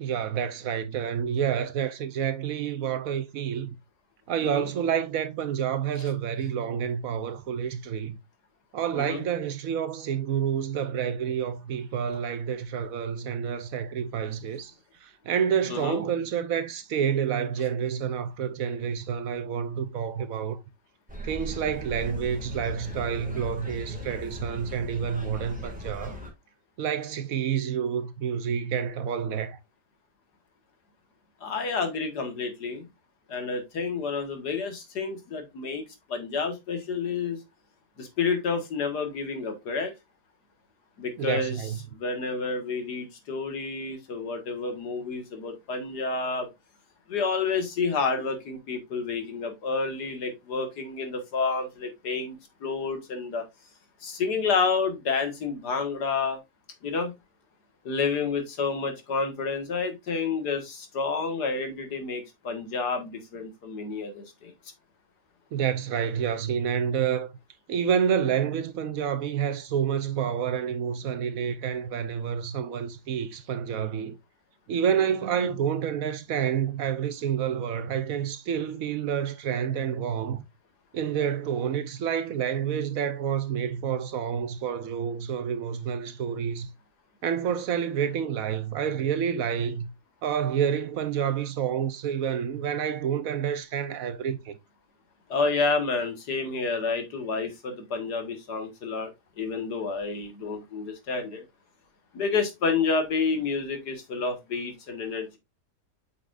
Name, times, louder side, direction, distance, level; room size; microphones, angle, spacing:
voice 1, 0.0-3.7 4.3-8.2 8.7-14.7 15.0-20.6 21.2-26.2 26.8-29.6 41.2-41.8 65.5-67.3 67.7-74.1 74.7-80.5 80.9-86.7 87.2-89.9 90.2-94.6, right 8 dB, 65° right, 1.0 m, -28 dB
voice 2, 8.9-9.2 15.7-16.0 31.4-32.9 33.3-35.8 36.1-37.4 38.0-39.9 41.0-41.6 42.0-46.5 47.1-52.4 52.6-53.5 54.0-56.4 56.8-57.1 57.9-64.5 95.3-99.1 99.4-101.4 102.1-105.4, left 4 dB, 80° left, 2.2 m, -29 dB
sound 1, 21.1-26.3, left 1 dB, 5° right, 1.9 m, -39 dB
8.2 x 5.7 x 2.4 m
omnidirectional pair, 1.7 m